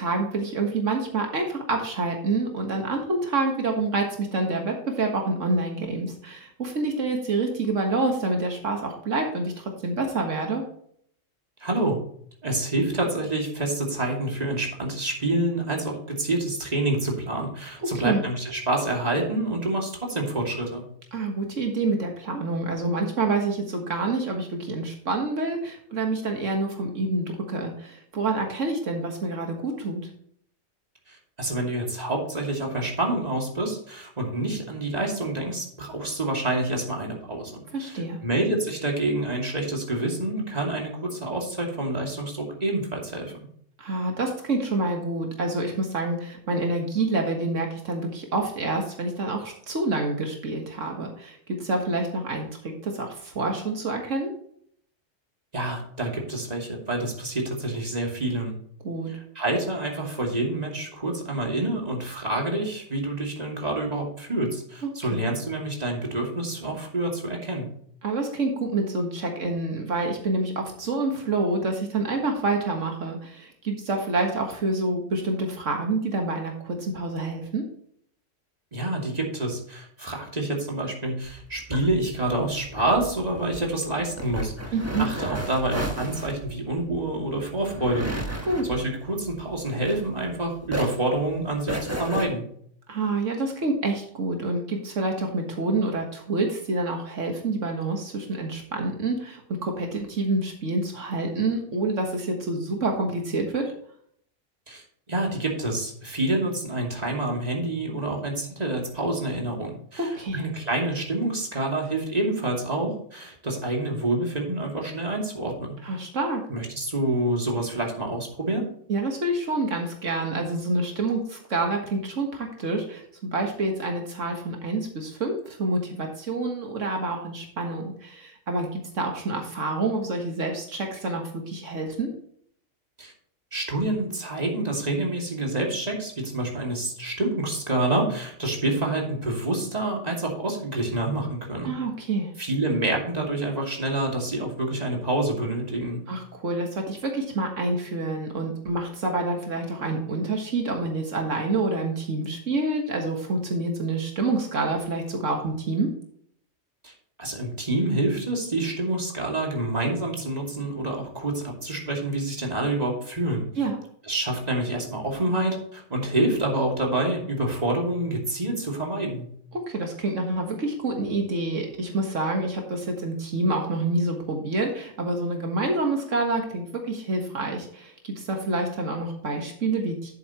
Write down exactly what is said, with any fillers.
Tagen will ich irgendwie manchmal einfach abschalten und an anderen Tagen wiederum reizt mich dann der Wettbewerb auch in Online-Games. Wo finde ich denn jetzt die richtige Balance, damit der Spaß auch bleibt und ich trotzdem besser werde? Hallo, es hilft tatsächlich, feste Zeiten für entspanntes Spielen als auch gezieltes Training zu planen. So bleibt Okay. nämlich der Spaß erhalten und du machst trotzdem Fortschritte. Ah, gute Idee mit der Planung. Also manchmal weiß ich jetzt so gar nicht, ob ich wirklich entspannen will oder mich dann eher nur vom Üben drücke. Woran erkenne ich denn, was mir gerade gut tut? Also wenn du jetzt hauptsächlich auf Entspannung aus bist und nicht an die Leistung denkst, brauchst du wahrscheinlich erstmal eine Pause. Verstehe. Meldet sich dagegen ein schlechtes Gewissen, kann eine kurze Auszeit vom Leistungsdruck ebenfalls helfen. Ah, das klingt schon mal gut. Also ich muss sagen, mein Energielevel, den merke ich dann wirklich oft erst, wenn ich dann auch zu lange gespielt habe. Gibt es da vielleicht noch einen Trick, das auch vorher schon zu erkennen? Ja, da gibt es welche, weil das passiert tatsächlich sehr vielen. Gut. Halte einfach vor jedem Match kurz einmal inne und frage dich, wie du dich denn gerade überhaupt fühlst. So Okay. lernst du nämlich dein Bedürfnis auch früher zu erkennen. Aber es klingt gut mit so einem Check-in, weil ich bin nämlich oft so im Flow, dass ich dann einfach weitermache. Gibt es da vielleicht auch für so bestimmte Fragen, die dann bei einer kurzen Pause helfen? Ja, die gibt es. Frag dich jetzt zum Beispiel, spiele ich gerade aus Spaß oder weil ich etwas leisten muss? Mhm. Achte auch dabei auf Anzeichen wie Unruhe oder Vorfreude. Gut. Solche kurzen Pausen helfen einfach, Überforderungen an sich zu vermeiden. Ah, ja, das klingt echt gut. Und gibt es vielleicht auch Methoden oder Tools, die dann auch helfen, die Balance zwischen entspannten und kompetitiven Spielen zu halten, ohne dass es jetzt so super kompliziert wird? Ja, die gibt es. Viele nutzen einen Timer am Handy oder auch ein Zettel als Pausenerinnerung. Eine Okay. kleine Stimmungsskala hilft ebenfalls auch, das eigene Wohlbefinden einfach schnell einzuordnen. Ah, stark. Möchtest du sowas vielleicht mal ausprobieren? Ja, das würde ich schon ganz gern. Also so eine Stimmungsskala klingt schon praktisch. Zum Beispiel jetzt eine Zahl von eins bis fünf für Motivation oder aber auch Entspannung. Aber gibt es da auch schon Erfahrung, ob solche Selbstchecks dann auch wirklich helfen? Studien zeigen, dass regelmäßige Selbstchecks, wie zum Beispiel eine Stimmungsskala, das Spielverhalten bewusster als auch ausgeglichener machen können. Ah, okay. Viele merken dadurch einfach schneller, dass sie auch wirklich eine Pause benötigen. Ach cool, das sollte ich wirklich mal einführen. Und macht es dabei dann vielleicht auch einen Unterschied, ob man jetzt alleine oder im Team spielt? Also funktioniert so eine Stimmungsskala vielleicht sogar auch im Team? Also im Team hilft es, die Stimmungsskala gemeinsam zu nutzen oder auch kurz abzusprechen, wie sich denn alle überhaupt fühlen. Ja. Es schafft nämlich erstmal Offenheit und hilft aber auch dabei, Überforderungen gezielt zu vermeiden. Okay, das klingt nach einer wirklich guten Idee. Ich muss sagen, ich habe das jetzt im Team auch noch nie so probiert, aber so eine gemeinsame Skala klingt wirklich hilfreich. Gibt es da vielleicht dann auch noch Beispiele, wie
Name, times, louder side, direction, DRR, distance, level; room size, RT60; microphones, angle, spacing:
voice 1, 0.0-10.6 17.8-18.2 21.1-30.0 37.7-38.2 43.8-54.3 58.8-59.1 64.8-65.2 68.0-77.6 84.7-85.1 88.4-88.7 92.9-103.7 110.0-110.5 115.8-116.4 118.9-132.1 141.6-142.3 146.1-155.9 163.6-163.8 169.5-180.1, right 2 dB, 80° right, 2 dB, 1.9 m, -27 dB
voice 2, 11.6-12.0 12.4-20.8 31.1-37.5 37.8-43.3 55.5-58.5 59.1-67.7 78.7-88.1 88.7-92.4 104.7-104.8 105.1-115.5 116.5-118.6 133.0-133.1 133.5-141.7 142.4-146.0 156.8-156.9 157.2-163.5 164.1-169.3, right 2 dB, 30° right, -1 dB, 2.6 m, -27 dB
sound 1, 81.3-90.3 90.6-92.3, right 1 dB, 10° right, 1.3 m, -34 dB
11.0 x 8.1 x 3.0 m, 0.64 s
omnidirectional pair, 1.3 m